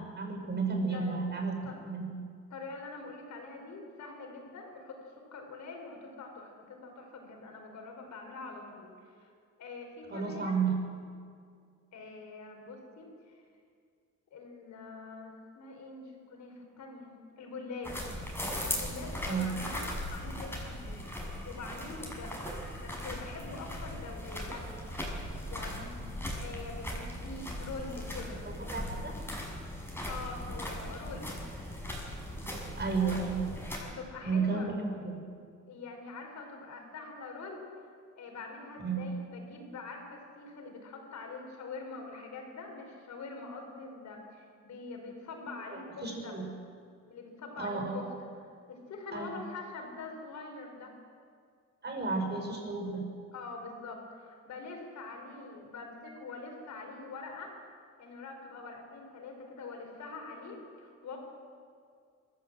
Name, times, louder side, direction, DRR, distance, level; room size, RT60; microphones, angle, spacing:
voice 1, 0.0-2.1 10.1-10.8 19.2-19.6 28.5-29.2 32.8-33.5 34.2-35.2 38.8-39.0 45.7-46.5 47.6-48.0 49.1-49.4 51.8-53.1, right 4 dB, 35° right, 2 dB, 5.6 m, -33 dB
voice 2, 0.9-1.2 1.6-1.8 2.5-5.0 5.3-9.3 9.6-10.6 11.9-13.4 14.3-18.2 18.6-21.0 21.5-24.8 25.5-25.9 26.4-28.5 30.0-31.4 33.7-34.7 35.7-37.7 38.2-46.4 47.1-48.0 48.7-50.9 53.3-57.5 58.0-61.2, left 3 dB, 65° left, 2 dB, 5.2 m, -44 dB
sound 1, 17.8-33.8, left 1 dB, 10° left, 5.9 m, -39 dB
23.0 x 14.5 x 7.8 m, 2.2 s
cardioid pair, 95°, 30 cm